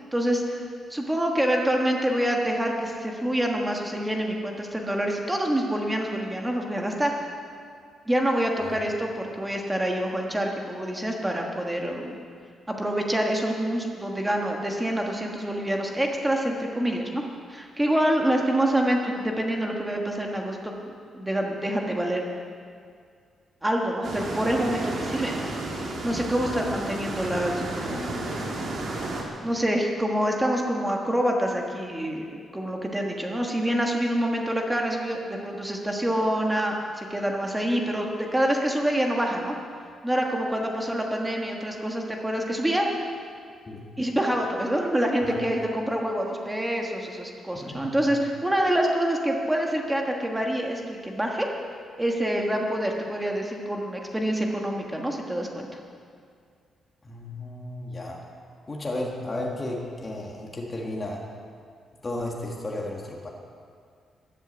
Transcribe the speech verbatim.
Entonces, supongo que eventualmente voy a dejar que se fluya nomás o se llene mi cuenta está en dólares y todos mis bolivianos bolivianos los voy a gastar. Ya no voy a tocar esto porque voy a estar ahí ojo al charque, como dices, para poder aprovechar esos moons donde gano de cien a doscientos bolivianos extras, entre comillas, ¿no? Que igual, lastimosamente, dependiendo de lo que vaya a pasar en agosto, déjate valer algo, ¿no? Pero por el momento te sirve. No sé cómo estar manteniendo la... No sé, como estamos como acróbatas aquí, como lo que te han dicho, ¿no? Si bien ha subido un momento la carne, de pronto se estaciona, se queda nomás ahí, pero cada vez que sube ya no baja, ¿no? No era como cuando pasó la pandemia y otras cosas, ¿te acuerdas? Que subía y se bajaba otra vez, ¿no? La gente que ha ido a comprar huevo a dos pesos, esas cosas, ¿no? Entonces, una de las cosas que puede ser que haga que varíe esto y que baje, es el gran poder, te podría decir, con experiencia económica, ¿no? Si te das cuenta. Uh, ya. Pucha, a ver, a ver qué, qué, qué termina toda esta historia de nuestro país.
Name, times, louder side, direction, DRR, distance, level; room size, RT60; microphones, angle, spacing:
voice 1, 0.1-0.6 0.9-7.1 8.1-12.2 12.8-17.2 17.5-22.2 23.6-25.3 26.0-28.2 29.4-39.6 40.0-42.9 44.0-51.5 52.0-55.7, right 1 dB, 10° right, 1 dB, 1.4 m, -26 dB
sound 1, 24.0-29.2, right 2 dB, 50° right, 2.6 m, -32 dB
voice 2, 57.0-58.2 58.7-61.2 62.0-63.3, left 1 dB, 20° left, -1 dB, 1.6 m, -33 dB
13.0 x 11.5 x 8.1 m, 2.2 s
wide cardioid pair, 180°, 0 cm